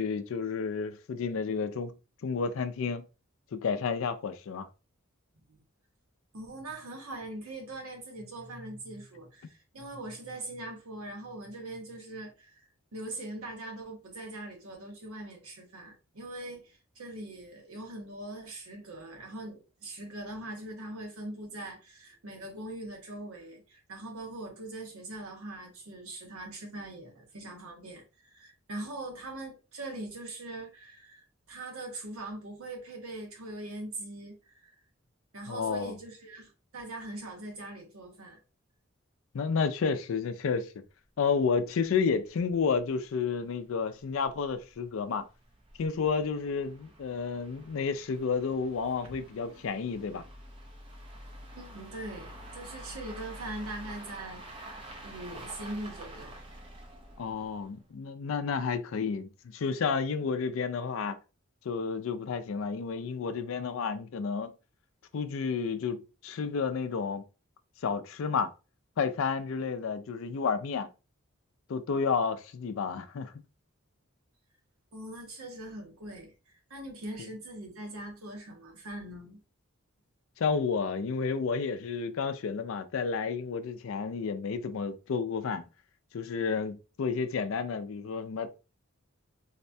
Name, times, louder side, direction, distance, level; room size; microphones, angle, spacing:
voice 1, 0.0-2.0 2.2-3.0 3.5-4.7 35.5-35.9 39.3-40.7 41.2-45.2 45.8-50.2 57.2-61.2 61.6-64.5 65.1-67.2 67.8-68.5 69.0-70.9 71.7-73.3 80.4-85.6 86.1-88.5, left 5 dB, 70° left, 0.4 m, -31 dB
voice 2, 6.3-12.6 12.9-34.7 35.3-38.4 49.0-49.1 51.5-56.4 74.9-76.3 76.7-79.4, right 2 dB, 85° right, 1.0 m, -42 dB
sound 1, 42.4-42.5 42.8-42.9 43.5-57.9, right 1 dB, 25° right, 0.5 m, -48 dB
4.0 x 2.2 x 2.6 m
head